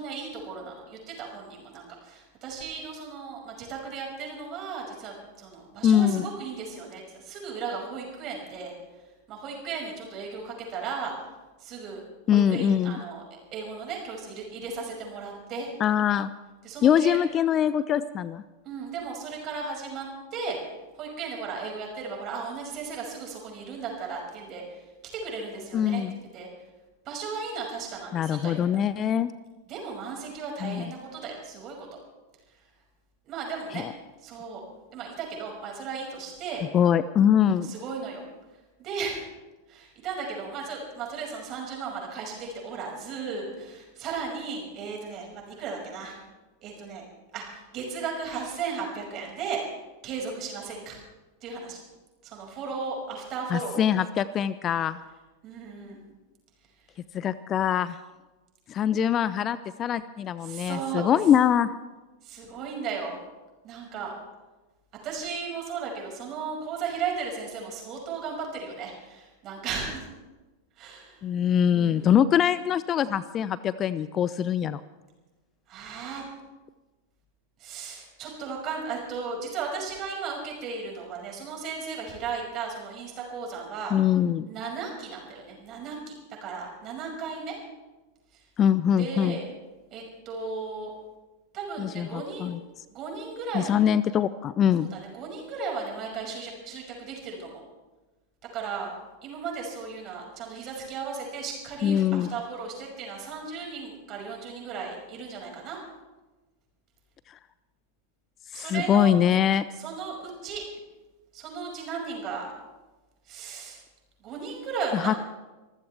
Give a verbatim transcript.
いいところなの。言ってた本人もなんか私のその、まあ、自宅でやってるのは実はその場所がすごくいいんですよね、うん、すぐ裏が保育園で、まあ、保育園にちょっと営業かけたらすぐ保育園、うんうん、あの英語のね教室入れ、入れさせてもらって、あでその幼児向けの英語教室なんだ、うん、でもそれから始まって保育園でほら英語やってればほらあ同じ先生がすぐそこにいるんだったらって言って来てくれるんですよね、うん、って言って場所がいいのは確かなんです。なるほどね。でも満席は大変なことだよ、すごいこと。まあでもね、そう、まあ、いたけど、まあ、それはいいとして、すごい、うん、すごいのよ。で、いたんだけど、まあちょまあ、とりあえずそのさんじゅうまんまだ回収できておらず、さらに、えーとね、待って、いくらだっけな、えーとね、あ、月額はっせんはっぴゃくえんで継続しませんかっていう話。そのフォロー、アフターフォロー。はっせんはっぴゃくえんか。うん。月額か。さんじゅうまん払ってさらにだもんね。すごいな。すごいんだよ。なんか私もそうだけどその講座開いてる先生も相当頑張ってるよね。なんかうーんどのくらいの人がはっせんはっぴゃくえんに移行するんやろ。はあ、ちょっとわかんない。と実は私が今受けているのがね、その先生が開いたそのインスタ講座がななきなんだよね。ななきだからななかいめ。うんうんうん、で、えっと、多分ね、ごにん、ごにんぐらい、に、さんねんってとこか、うん、そうだね、ごにんぐらいはね、毎回集客、集客できてると思う。だから、今までそういうのは、ちゃんと膝つき合わせて、しっかりアフターフォローしてっていうのは、さんじゅうにんからよんじゅうにんぐらいいるんじゃないかな。すごいね。そのうち、そのうち何人が、ごにんぐらいは、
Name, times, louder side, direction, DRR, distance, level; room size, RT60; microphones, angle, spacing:
voice 1, 0.0-8.7 9.3-11.1 11.6-12.0 12.3-13.2 13.5-15.9 16.6-17.2 18.6-20.1 20.3-20.6 21.0-24.6 25.2-26.0 26.3-26.5 27.1-28.6 29.7-31.9 33.2-33.8 34.2-34.6 34.9-36.6 37.5-38.2 38.8-39.2 39.7-46.2 46.6-47.0 47.3-49.6 50.0-51.0 51.4-51.8 52.2-53.9 55.4-56.0 60.4-61.0 62.2-63.2 63.6-64.1 65.0-70.1 70.8-71.2 71.7-72.1 75.7-76.2 77.6-83.9 84.5-86.1 86.4-87.5 89.0-89.4 89.9-90.9 91.5-92.5 92.9-93.8 94.8-97.6 98.5-98.9 99.2-105.8 108.5-109.2 109.8-110.6 111.3-112.5 113.3-113.8 114.2-115.2, right 5 dB, 35° right, 0 dB, 5.7 m, -35 dB
voice 2, 5.8-6.2 12.3-13.0 15.8-16.3 16.8-18.4 25.7-26.2 28.1-29.3 30.6-30.9 33.7-33.9 36.7-37.7 53.5-55.0 57.1-58.0 58.7-61.7 71.2-74.8 83.9-84.5 88.6-89.4 91.8-92.6 93.5-94.9 101.8-102.3 108.5-109.6 114.9-115.1, left 9 dB, 30° left, 16 dB, 0.4 m, -23 dB
26.0 x 14.5 x 3.4 m, 1.1 s
figure-of-eight pair, 90°, 0 cm